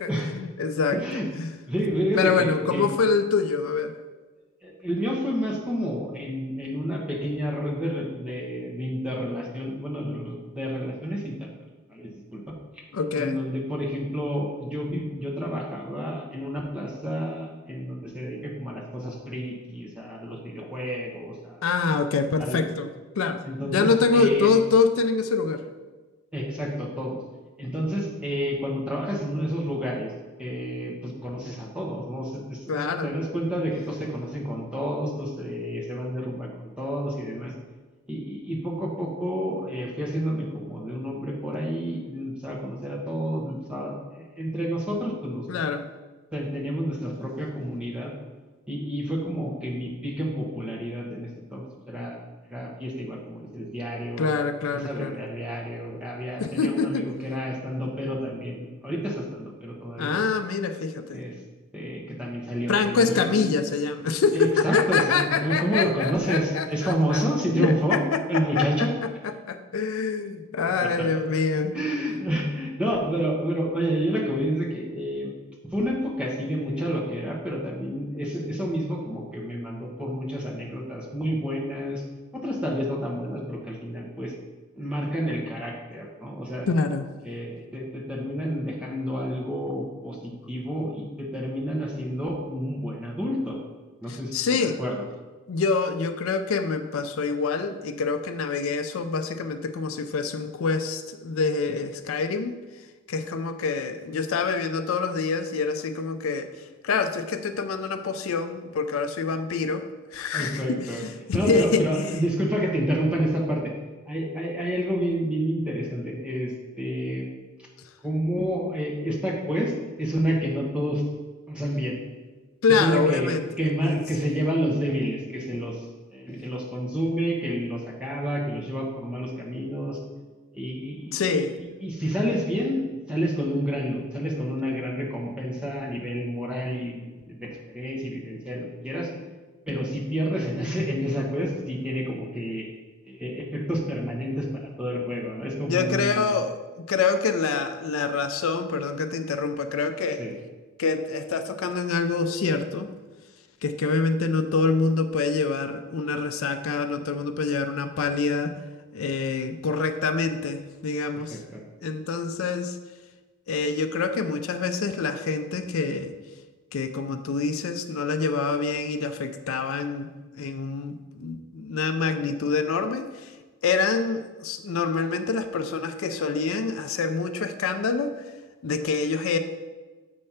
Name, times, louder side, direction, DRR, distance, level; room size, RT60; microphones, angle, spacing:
voice 1, 0.0-1.0 1.4-1.5 2.1-3.9 12.9-13.4 21.6-22.9 23.2-25.6 32.7-33.1 45.5-45.9 54.2-55.1 56.4-57.1 60.0-61.2 62.7-67.2 67.5-71.7 86.7-87.0 94.1-94.8 95.5-102.6 103.1-106.5 106.8-112.2 122.6-123.4 123.8-124.0 131.1-131.6 145.7-146.6 146.9-150.2 150.8-152.9 153.6-158.5 158.9-161.4 161.8-162.8 163.5-166.1 166.7-170.1 170.4-173.3 173.6-178.1 178.6-179.4, left 4 dB, 85° left, 9 dB, 0.4 m, -26 dB
voice 2, 0.9-1.3 1.6-2.9 4.6-11.5 11.9-12.4 12.8-12.9 13.2-21.7 22.4-22.7 23.4-24.5 26.3-27.2 27.6-30.1 30.4-37.5 38.1-45.4 46.3-48.1 48.7-52.2 52.5-54.3 54.7-60.2 61.1-61.3 61.7-63.4 64.3-68.0 68.3-68.9 70.8-71.1 71.7-75.3 75.7-82.0 82.3-84.3 84.8-86.7 87.2-93.6 94.0-95.0 110.3-111.0 111.3-113.7 114.1-116.5 116.8-117.3 118.0-119.7 120.0-121.0 121.5-122.0 122.7-125.8 126.1-130.0 130.5-131.5 131.8-139.1 139.7-142.7 143.0-146.3 150.2-150.3 161.3-161.6, equal, 5° right, -3 dB, 1.2 m, -29 dB
7.5 x 3.3 x 5.6 m, 1.3 s
head